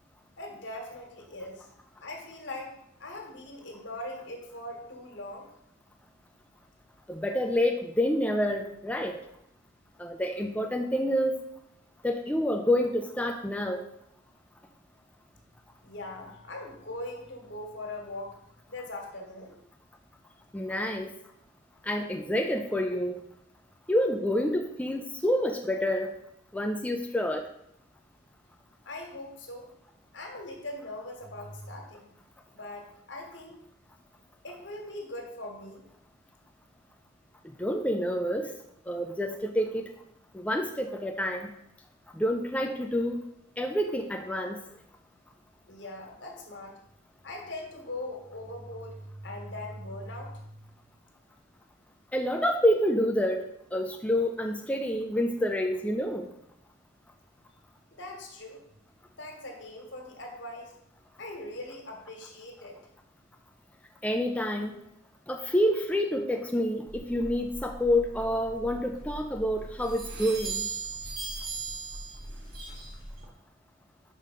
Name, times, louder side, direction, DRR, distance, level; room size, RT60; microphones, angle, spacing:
voice 1, 0.4-1.7 2.0-5.5 15.8-18.4 18.7-19.6 28.8-29.7 30.1-32.1 32.5-33.6 34.4-35.8 45.7-46.7 47.2-50.7 57.9-58.6 59.2-60.7 61.2-62.8, left 1 dB, 70° left, 2 dB, 1.6 m, -41 dB
voice 2, 7.1-9.2 10.0-11.4 12.0-13.8 20.5-21.1 21.8-23.2 23.9-26.1 26.5-27.5 37.6-38.5 38.9-39.9 40.3-41.5 42.1-43.2 43.6-44.6 52.1-53.4 53.7-56.3 64.0-64.8 65.3-70.7, equal, 5° left, 2 dB, 0.4 m, -28 dB
sound 1, 66.9-73.3, right 3 dB, 50° right, 1.9 m, -39 dB
5.5 x 5.4 x 5.0 m, 0.78 s
head